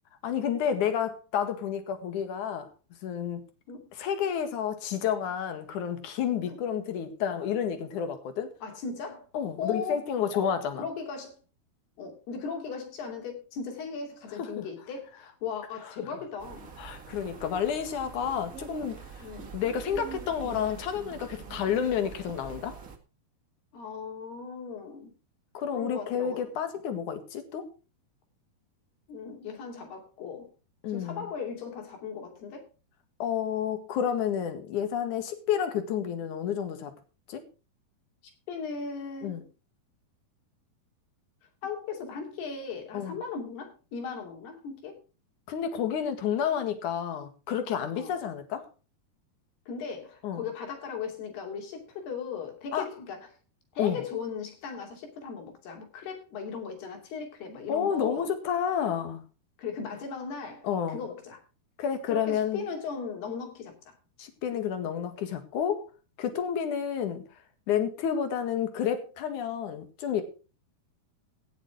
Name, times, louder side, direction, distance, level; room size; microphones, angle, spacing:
voice 1, 0.2-2.7 3.0-3.4 3.9-8.5 9.3-10.8 14.4-14.7 16.8-19.0 19.5-22.8 25.5-27.7 30.8-31.2 33.2-36.9 37.3-37.4 39.2-39.4 42.9-43.1 45.5-48.6 50.2-50.4 52.7-52.8 53.8-54.0 57.7-59.2 60.6-61.0 61.8-62.6 64.2-65.9 66.2-67.2 67.7-70.2, left 8 dB, 55° left, 2.9 m, -30 dB
voice 2, 8.6-9.3 9.6-10.0 10.3-11.4 12.0-16.7 19.2-19.5 23.7-25.1 25.7-26.6 29.1-30.5 30.9-32.7 38.5-39.5 41.6-45.0 47.9-48.2 49.7-53.3 53.7-58.3 59.6-61.4 62.1-63.9, left 5 dB, 75° left, 4.9 m, -38 dB
sound 1, 16.4-23.0, right 6 dB, 50° right, 0.9 m, -44 dB
17.0 x 7.4 x 4.7 m
omnidirectional pair, 4.7 m